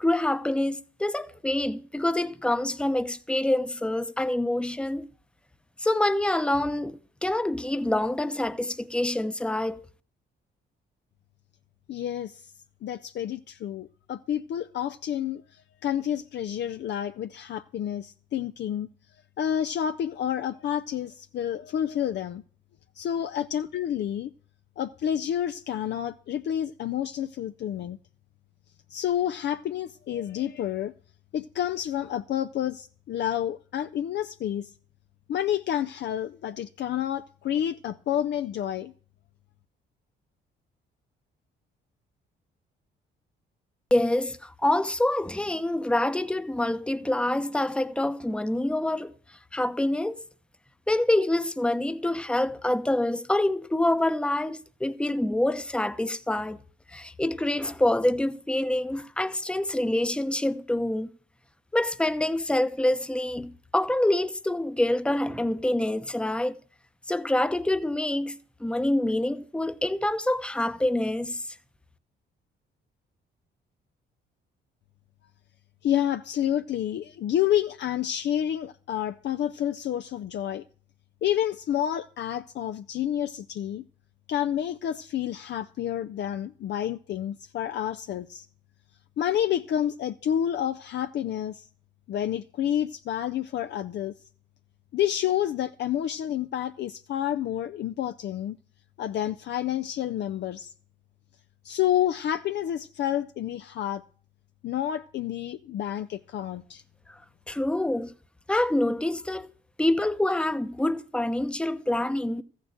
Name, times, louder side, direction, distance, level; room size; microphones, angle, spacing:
voice 1, 0.0-5.1 5.8-9.8 43.9-49.1 49.5-50.2 50.9-56.6 56.9-61.1 61.7-66.5 67.1-71.4 107.1-107.2 107.5-108.1 108.5-109.5 109.8-112.4, left 1 dB, 5° left, 0.8 m, -26 dB
voice 2, 11.9-12.5 12.8-18.9 19.4-22.4 23.0-24.3 24.8-28.0 28.9-30.9 31.3-34.7 35.3-38.9 75.8-80.6 81.2-83.8 84.3-88.5 89.2-91.7 92.1-94.1 94.9-98.6 99.0-100.7 101.6-104.0 104.6-106.8, left 10 dB, 60° left, 0.5 m, -29 dB
14.0 x 6.6 x 8.7 m
cardioid pair, 90°, 20 cm